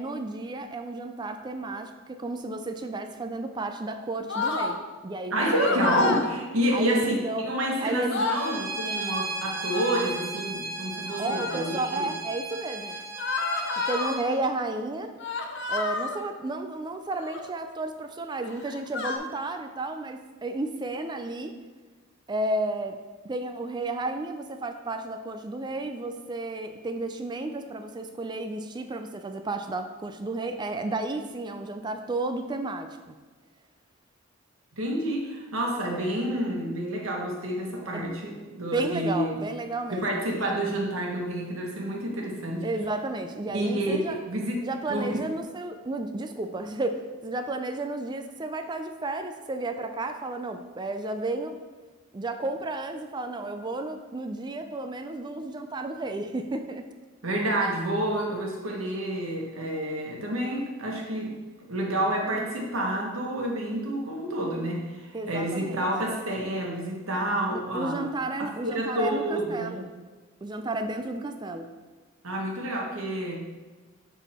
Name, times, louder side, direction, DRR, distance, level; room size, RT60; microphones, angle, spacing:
voice 1, 0.0-4.8 5.0-5.9 6.7-7.5 7.8-8.3 11.2-13.0 13.9-15.1 15.7-21.5 22.3-23.0 23.2-33.1 37.9-38.4 38.7-40.6 42.6-44.2 44.6-51.6 52.1-56.8 65.1-65.9 67.5-69.9 70.4-71.7, right 2 dB, 20° right, 7 dB, 0.4 m, -32 dB
sound 1, 4.3-4.8 5.4-6.3 7.6-7.7 7.9-8.5 9.6-10.1 11.1-11.7 13.2-14.2 15.2-16.2 17.1-17.5 18.4-19.2, left 3 dB, 60° left, 0.6 m, -30 dB
voice 2, 5.3-12.1 34.7-38.3 38.6-39.4 39.9-42.7 43.5-45.2 57.2-61.4 61.7-68.0 68.4-69.9 72.2-73.4, right 1 dB, 80° right, -1 dB, 1.3 m, -29 dB
Bowed string instrument, 8.3-14.2, right 3 dB, 45° right, 1.1 m, -35 dB
7.1 x 3.6 x 4.3 m, 1.3 s
head